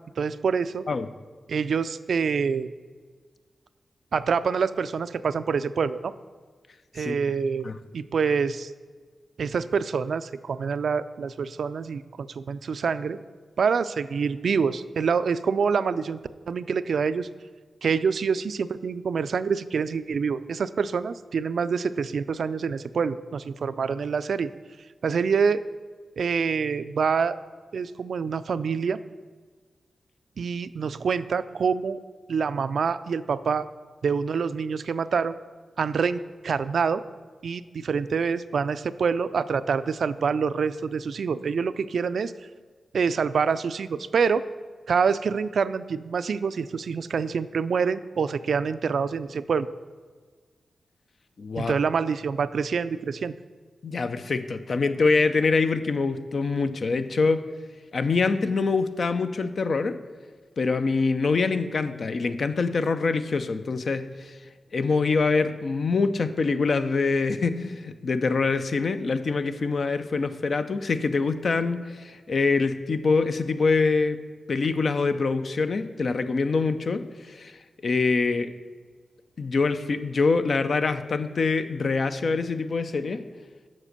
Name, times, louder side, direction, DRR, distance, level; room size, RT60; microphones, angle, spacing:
voice 1, 0.2-0.8 1.5-2.7 4.1-6.1 6.9-7.7 7.9-8.7 9.4-13.2 13.6-16.2 16.5-17.3 17.8-24.5 25.0-25.6 26.2-27.4 27.7-29.0 30.4-32.0 32.3-33.7 34.0-35.4 35.8-37.0 37.4-42.3 42.9-44.4 44.9-49.7 51.6-53.3, right 6 dB, 75° right, 14 dB, 0.3 m, -26 dB
voice 2, 51.4-51.7 53.8-57.4 57.9-60.0 60.6-64.4 64.7-74.2 74.5-77.5 77.8-78.5 79.4-83.2, left 4 dB, 65° left, 10 dB, 0.5 m, -25 dB
7.4 x 5.2 x 6.6 m, 1.5 s
cardioid pair, 65°, 0 cm